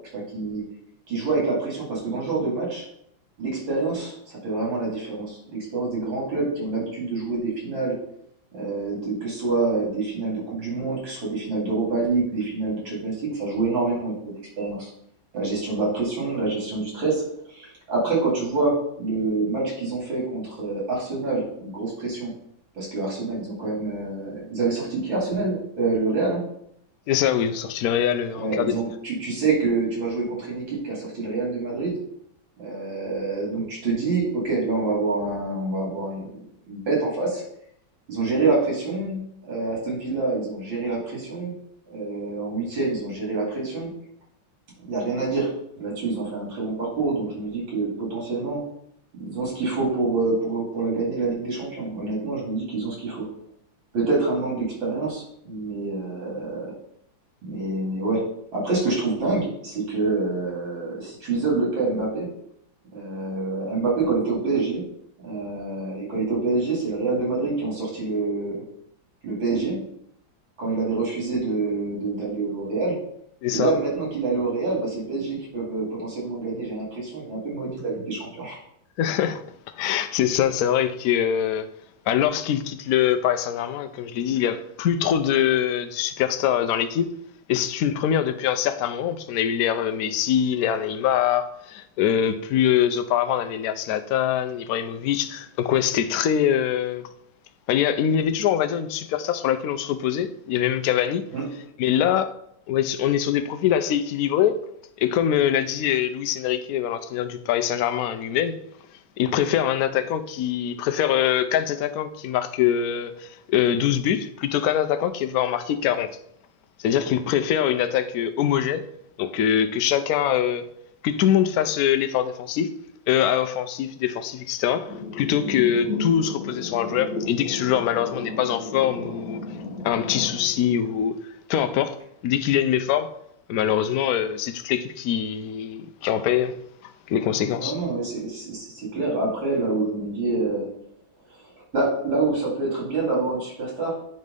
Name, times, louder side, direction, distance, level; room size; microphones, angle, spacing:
voice 1, 0.1-0.6 1.1-2.9 3.4-4.2 4.4-7.9 8.5-14.9 15.3-17.2 17.5-22.3 22.7-26.4 28.3-32.0 32.6-36.3 36.6-37.4 38.1-39.2 39.5-41.5 41.9-43.9 44.9-45.5 45.8-48.6 49.2-53.3 53.9-56.7 57.4-58.2 58.5-62.3 62.9-64.9 65.2-68.6 69.2-69.8 70.6-73.0 73.5-78.6 101.3-101.4 137.5-140.7 141.3-143.9, right 3 dB, 85° right, 3.3 m, -26 dB
voice 2, 27.1-28.7 73.4-73.7 79.0-79.5 79.8-81.7 82.1-87.1 87.5-97.1 97.7-101.2 101.8-102.3 102.7-104.5 105.0-108.5 109.2-116.1 116.8-118.8 119.2-120.6 121.0-122.7 123.1-129.4 129.8-131.2 131.5-132.0 132.2-133.1 133.5-136.5 136.8-137.8, left 10 dB, 70° left, 0.8 m, -23 dB
sound 1, 124.9-131.0, left 3 dB, 55° left, 1.3 m, -33 dB
9.4 x 3.2 x 5.2 m
omnidirectional pair, 2.1 m